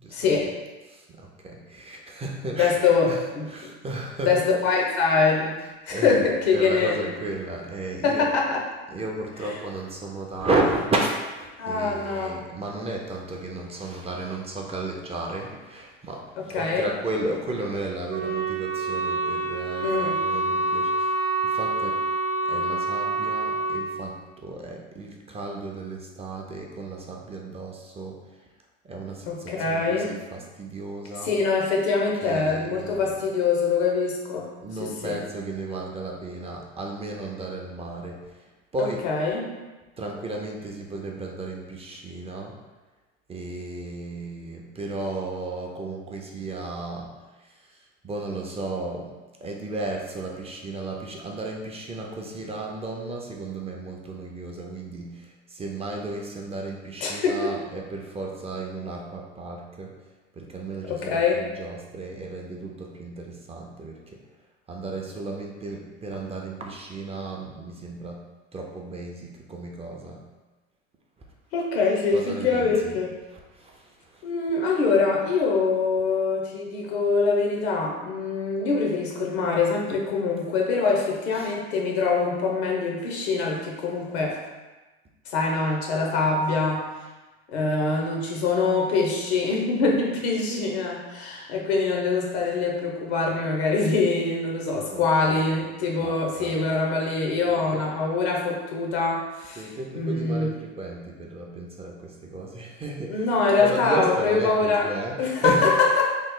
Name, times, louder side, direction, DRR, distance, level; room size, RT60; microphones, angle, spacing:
voice 1, 0.1-0.5 2.5-3.7 4.2-5.6 5.9-7.0 8.0-8.7 9.4-9.5 11.6-12.4 16.4-16.9 19.8-20.2 29.3-30.2 31.2-34.5 34.8-35.2 38.8-39.5 57.0-57.5 60.9-61.4 71.5-73.2 74.2-84.4 85.3-86.8 87.5-99.7 99.9-100.5 103.1-104.9 105.2-106.0, left 4 dB, 85° left, 0 dB, 0.8 m, -24 dB
voice 2, 0.9-3.2 3.5-4.5 5.9-6.3 6.5-8.3 8.9-22.0 22.5-28.2 28.8-31.3 32.2-33.1 34.6-38.3 38.7-39.1 40.0-42.6 43.3-47.1 48.0-49.1 49.4-59.9 60.4-64.2 64.7-68.3 68.5-70.2 72.1-73.0 73.3-74.2 81.3-81.5 94.9-95.4 96.0-96.6 97.5-97.9 99.6-103.2 103.6-105.7, right 2 dB, 20° right, 0 dB, 0.4 m, -33 dB
Wind instrument woodwind instrument, 18.1-23.9, right 2 dB, 65° right, 0.6 m, -26 dB
3.0 x 2.0 x 3.6 m, 1.2 s
hypercardioid pair, 85°, 32 cm